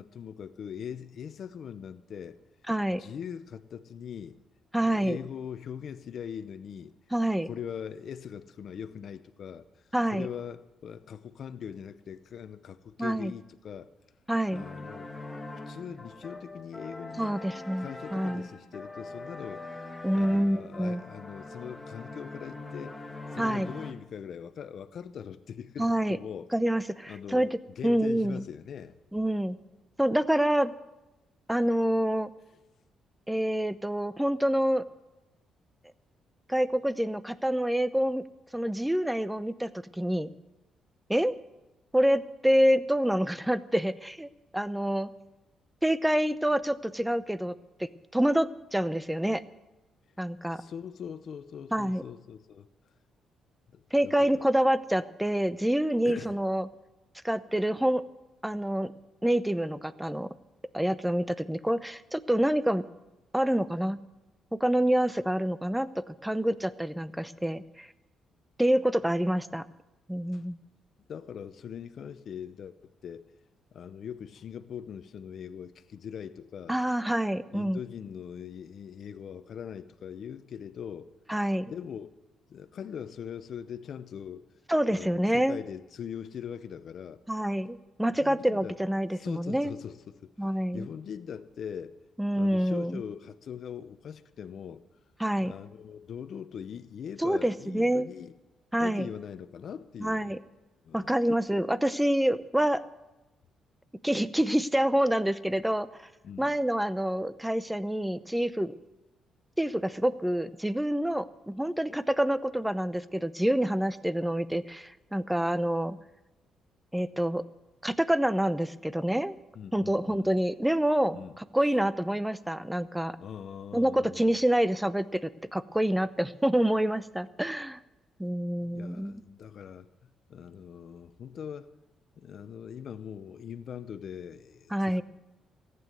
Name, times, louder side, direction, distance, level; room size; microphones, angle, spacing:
voice 1, 0.0-2.4 2.9-4.4 4.8-6.9 7.5-9.6 10.1-13.9 14.5-15.1 15.7-17.4 17.8-19.8 20.1-23.0 23.3-26.5 27.1-27.5 27.8-29.0 50.5-52.7 53.7-54.5 56.0-56.4 70.3-70.4 71.1-73.2 73.7-76.8 77.5-81.1 81.6-82.1 82.5-84.4 84.9-87.2 88.2-88.7 89.1-90.3 90.7-91.9 92.3-94.8 95.4-98.3 98.8-100.4 100.8-101.1 106.2-106.6 119.5-120.3 121.1-121.3 123.2-124.3 128.6-129.9 130.3-131.7 132.2-135.0, left 8 dB, 60° left, 0.7 m, -41 dB
voice 2, 2.7-3.0 4.7-5.2 7.1-7.5 9.9-10.3 13.0-13.3 14.3-14.7 17.2-18.5 20.0-21.0 23.4-23.7 25.8-26.2 26.5-28.4 29.1-29.6 30.0-30.7 31.5-32.3 33.3-34.8 36.5-38.2 38.5-40.3 41.1-41.3 41.9-44.3 44.5-45.1 45.8-47.5 47.8-49.4 50.2-50.6 51.7-52.0 53.9-56.7 57.2-58.0 58.4-58.9 59.2-60.3 60.7-62.8 63.3-64.0 64.5-67.9 68.6-69.6 70.1-70.6 76.7-77.8 81.3-81.7 84.7-85.6 87.3-89.7 90.4-90.9 92.2-93.0 95.2-95.5 97.2-98.1 98.7-99.1 100.0-100.4 100.9-102.8 104.0-106.1 106.4-108.7 109.6-116.0 116.9-117.4 117.8-119.4 119.7-123.2 123.7-127.8 128.2-129.1 134.7-135.0, right 1 dB, 5° right, 0.7 m, -27 dB
sound 1, 14.5-23.9, left 2 dB, 15° left, 2.1 m, -42 dB
14.5 x 9.4 x 7.9 m
cardioid pair, 90°, 0 cm